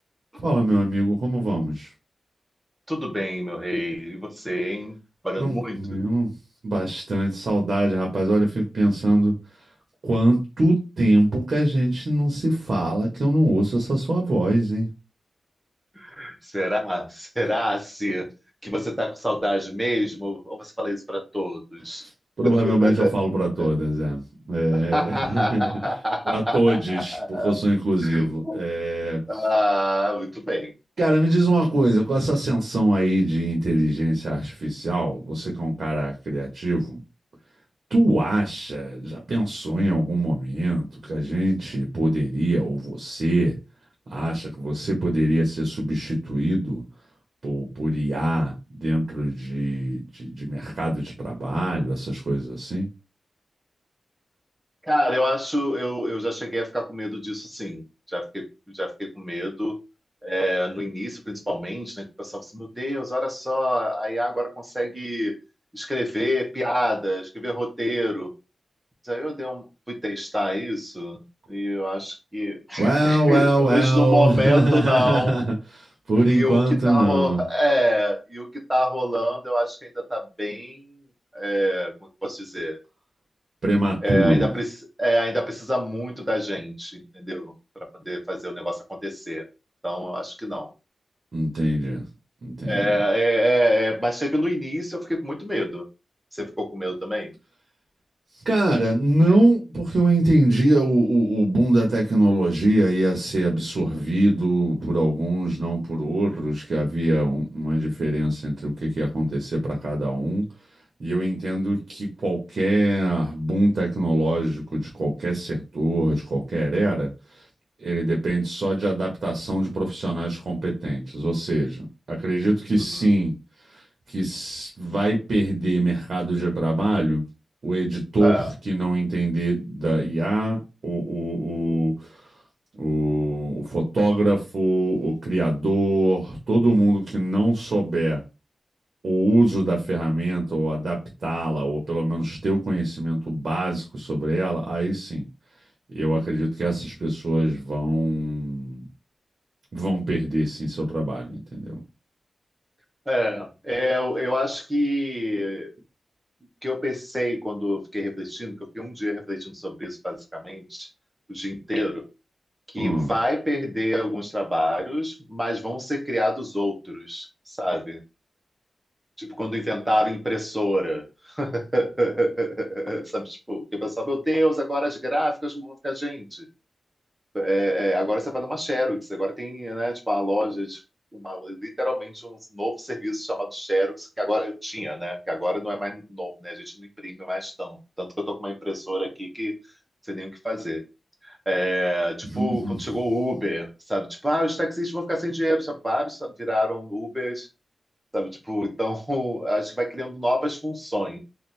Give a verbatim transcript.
Fala, meu amigo, como vamos? Tudo bem, meu rei. E você, hein? Trabalhando muito? Tranquilo, bastante saudade, rapaz. Olha, eu fico pensando quanto tempo que a gente não se fala, que eu não ouço essa sua voz, hein? Será? Será se que você tá com saudade mesmo? Ou você fala isso para todos? Provavelmente eu falo para todas, é. É... para todes, porque eu sou inclusivo. É... Ah, muito bem. Cara, me diz uma coisa, com essa ascensão aí de inteligência artificial, você que é um cara criativo, tu acha, já pensou em algum momento que a gente poderia, ou você acha que você poderia ser substituído por, por I A dentro de, de, de mercado de trabalho, essas coisas assim? Cara, eu acho, eu, eu já cheguei a ficar com medo disso, sim. Já fiquei, já fiquei com medo, é, no início, principalmente, né? Que o pessoal assim, meu Deus, olha só, a I A agora consegue escrever piada, escrever roteiro. Aí eu dei um, fui testar isso e eu acho que, Well, well, hoje, no momento, não. well. Por E o que enquanto, tá, ro- não. é, e o que tá rolando, eu acho que ainda tá bem, é, como que eu posso dizer? É, Prematuro. ainda, preci- é, ainda precisa muito da gente, entendeu? Para poder fazer o negócio acontecer. Então, eu acho que não. Entendi, É, entendi. é, é, é, mas chega no início, eu fiquei com muito medo. Você ficou com medo também? Cara, não porque eu entendia o, o, o boom da tecnologia ia ser absorvido por alguns, não por outros, que havia um- uma diferença entre o que, que ia acontecer para cada um. E eu entendo que qualquer boom tecnológico de qualquer setor, de qualquer era, ele depende só de adaptação de profissionais competentes. Ou seja, acredito que Uhum. sim, que s- vai perder mercado de trabalho o editor É, que não entender da I A, o, o, o, o, o fotógrafo, o criador, todo mundo que não souber o uso da ferramenta ou adaptá-la, ou pelo menos ter o conhecimento básico sobre ela, aí sim. Eu acredito que essas pessoas vão vão perder sim seu trabalho, entendeu? é, é, eu, eu acho que que eu pensei quando eu fiquei refletindo, que eu fiquei um dia refletindo sobre isso, basicamente, o dia inteiro, que Hum, vai perder alguns trabalhos, mas vão ser criados outros, sabe? Tipo, quando inventaram impressora. Sabe, tipo, que o pessoal, meu Deus, agora as gráficas vão ficar, gente. É, é, agora você vai numa Xerox, agora tem, né, tipo, uma loja, de, uma, literalmente um novo serviço chamado Xerox, que agora tinha, né? Que agora não é mais novo, né? A gente não imprime mais tão. Tanto que eu tô com uma impressora aqui que não sei nem o que fazer. É, tipo, quando chegou o Uber, sabe? Tipo, ah, os taxistas vão ficar sem dinheiro, sabe? Vários sabe? Viraram Ubers, sabe? Tipo, então, acho que vai criando novas funções.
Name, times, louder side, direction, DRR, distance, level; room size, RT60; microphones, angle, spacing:
voice 1, 0.4-1.9 5.4-6.3 6.6-9.3 10.0-14.9 22.0-22.1 22.4-24.2 24.5-25.7 26.3-29.2 31.0-37.0 37.9-43.5 44.1-46.8 47.4-52.9 72.8-77.4 83.6-84.5 91.3-92.0 92.4-92.8 98.4-110.4 111.0-117.4 117.8-123.3 123.7-123.8 124.1-127.2 127.6-130.6 130.8-132.2 132.8-138.2 139.0-145.2 145.9-148.8 149.7-151.8 162.8-163.1 192.3-192.8, right 1 dB, 60° right, 0 dB, 1.2 m, -23 dB
voice 2, 2.9-5.0 5.2-6.0 15.9-18.3 18.6-22.0 22.4-23.1 23.6-23.7 24.7-27.6 28.0-28.6 29.3-30.7 54.8-57.8 58.1-58.5 58.7-59.8 60.2-65.4 65.7-68.3 69.0-75.4 76.3-80.8 81.3-81.9 82.2-82.8 84.0-84.7 85.0-87.5 87.9-89.4 89.8-90.7 92.6-95.8 96.3-97.3 122.6-122.7 122.9-123.1 128.2-128.5 153.1-155.7 156.6-160.9 161.3-162.1 162.7-168.0 169.2-176.5 177.3-180.8 181.1-189.6 190.1-190.8 191.2-197.5 198.1-201.2, equal, 10° right, 1 dB, 1.2 m, -26 dB
3.4 x 2.6 x 4.4 m, 0.29 s
wide cardioid pair, 110°, 0 cm